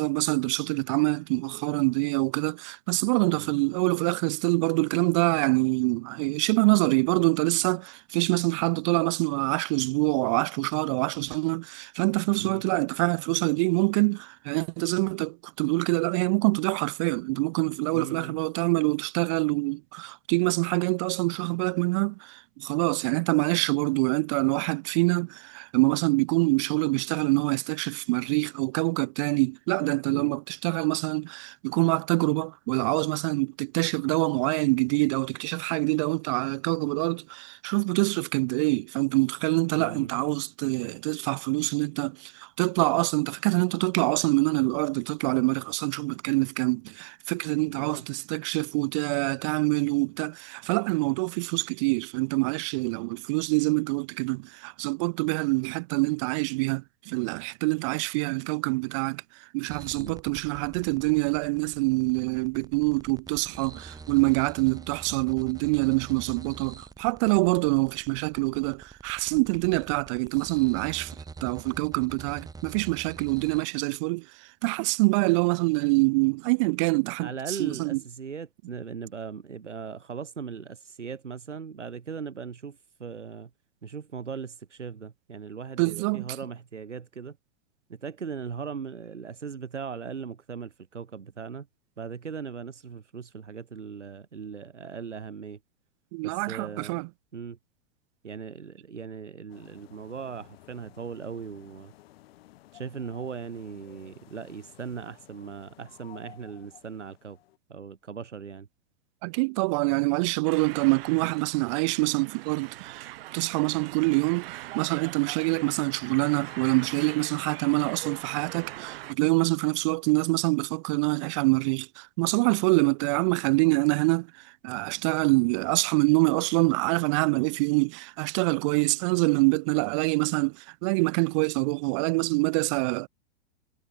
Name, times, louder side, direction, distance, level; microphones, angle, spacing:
voice 1, 0.0-59.2 59.5-71.1 71.4-74.3 74.6-77.3 77.6-78.0 85.8-86.2 96.1-97.1 109.2-124.3 124.6-133.1, right 28 dB, 30° right, 0.4 m, -25 dB
voice 2, 17.9-18.4 30.1-30.3 39.8-40.1 47.7-48.0 59.9-60.2 77.2-83.5 83.8-87.4 87.9-91.7 92.0-95.6 96.2-97.0 97.3-97.6 98.2-101.9 102.7-107.4 107.7-108.7, right 6 dB, 85° right, 1.9 m, -38 dB
sound 1, 59.7-73.6, right 4 dB, 10° right, 1.9 m, -46 dB
sound 2, 99.5-107.6, left 16 dB, 55° left, 7.8 m, -54 dB
sound 3, 110.5-119.1, right 16 dB, 55° right, 3.4 m, -42 dB
hypercardioid pair, 105°, 35 cm